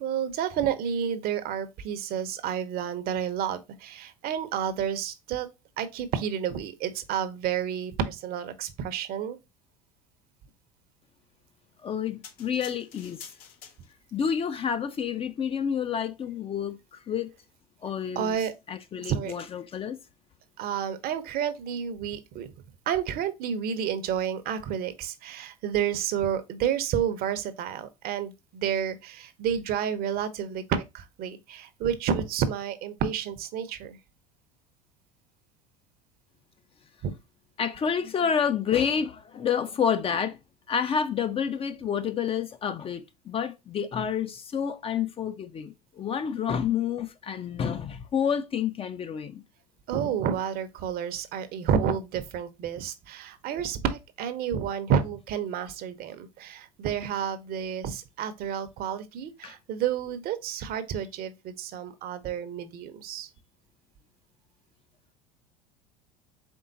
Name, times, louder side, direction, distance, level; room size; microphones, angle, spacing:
voice 1, 0.0-5.5 5.8-9.4 18.2-18.5 19.0-19.3 20.6-22.5 22.9-34.0 37.0-37.1 49.9-63.3, right 8 dB, 50° right, 0.7 m, -30 dB
voice 2, 11.8-13.2 14.1-16.8 17.1-17.3 17.8-18.4 18.7-20.0 37.6-40.4 40.7-49.4 59.4-59.5, left 7 dB, 30° left, 0.5 m, -29 dB
sound 1, 12.2-14.2 14.8-15.0, left 7 dB, 70° left, 0.9 m, -48 dB
4.4 x 3.6 x 2.6 m
hypercardioid pair, 75°, 20 cm